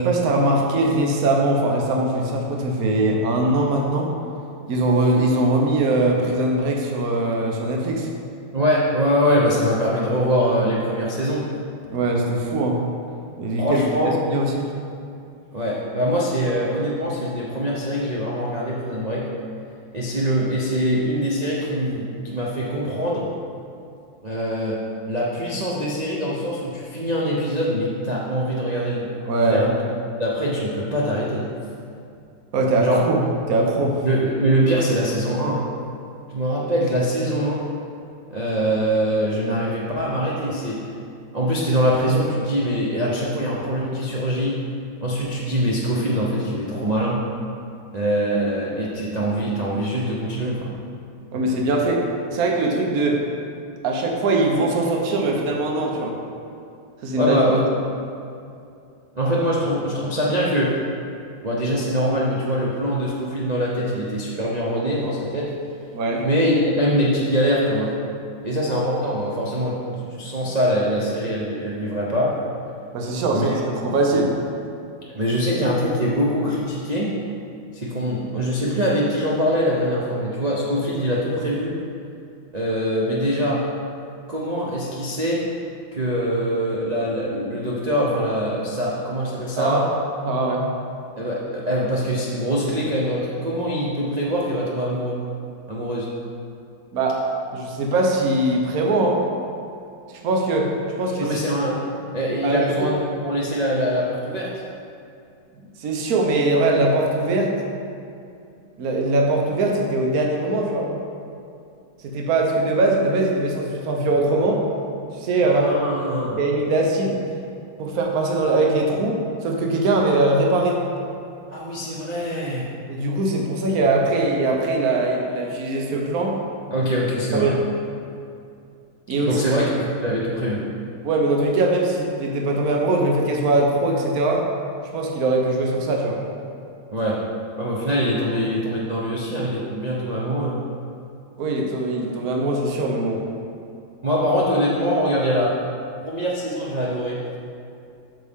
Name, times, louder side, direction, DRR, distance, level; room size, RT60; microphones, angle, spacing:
voice 1, 0.0-4.1 4.7-8.1 11.9-12.8 13.4-14.7 29.3-29.7 32.5-33.2 33.5-34.0 51.3-53.2 53.8-56.2 57.0-57.4 65.9-66.2 72.9-73.5 73.8-74.3 89.6-89.8 90.2-90.7 96.9-97.2 97.5-99.2 100.2-100.7 101.0-101.4 102.4-102.9 105.8-107.5 108.8-110.9 112.0-114.7 115.2-115.6 116.4-117.2 117.8-120.8 122.9-126.4 127.3-127.5 129.1-129.4 131.0-134.5 134.9-136.2 141.4-143.2, right 2 dB, 55° right, 0 dB, 1.3 m, -21 dB
voice 2, 8.5-11.5 13.6-14.2 15.5-19.3 19.9-23.3 24.2-24.8 25.1-29.1 29.4-29.8 30.2-31.5 32.8-33.0 34.0-35.7 36.3-37.6 38.3-40.8 41.3-44.6 45.0-47.2 47.9-50.7 57.2-57.6 59.1-60.8 61.4-65.5 66.2-67.9 68.4-72.4 73.3-73.5 75.1-77.1 77.7-81.8 82.5-83.7 84.3-85.5 85.9-89.8 91.2-95.2 95.7-96.1 101.2-101.8 102.1-104.5 115.4-116.4 121.5-122.7 126.7-127.6 129.2-130.7 136.9-137.2 137.6-140.6 144.0-145.6 146.0-147.4, equal, 70° right, -6 dB, 0.3 m, -23 dB
8.3 x 6.4 x 3.6 m, 2.5 s
omnidirectional pair, 2.2 m